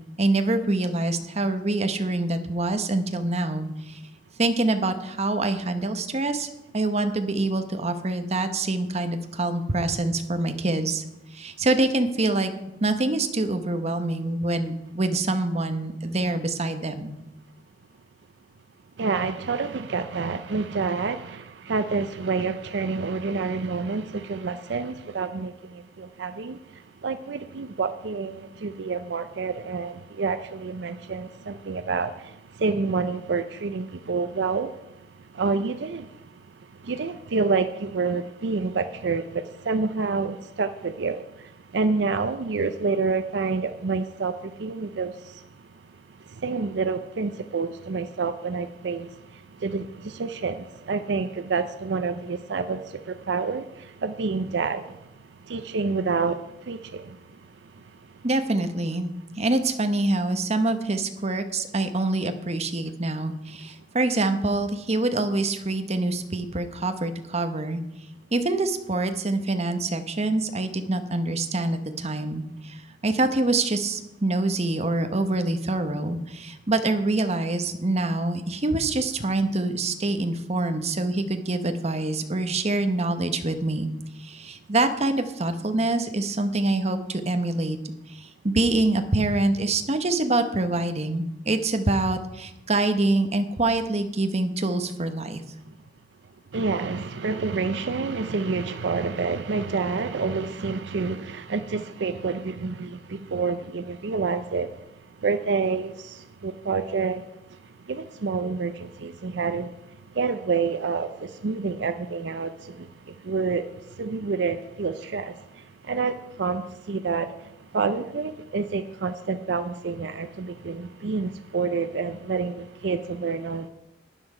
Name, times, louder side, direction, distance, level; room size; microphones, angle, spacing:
voice 1, 0.2-4.0 4.4-11.0 11.3-12.5 12.8-17.1 58.2-59.1 59.4-67.8 68.3-83.9 84.2-87.8 88.1-95.4, right 2 dB, 35° right, 1.0 m, -25 dB
voice 2, 19.0-26.6 27.0-34.7 35.3-36.1 36.8-45.4 46.3-55.0 55.5-57.2 96.5-104.8 105.2-107.2 107.9-109.7 110.1-117.3 117.7-123.7, right 4 dB, 70° right, 0.5 m, -28 dB
12.0 x 9.6 x 4.9 m
head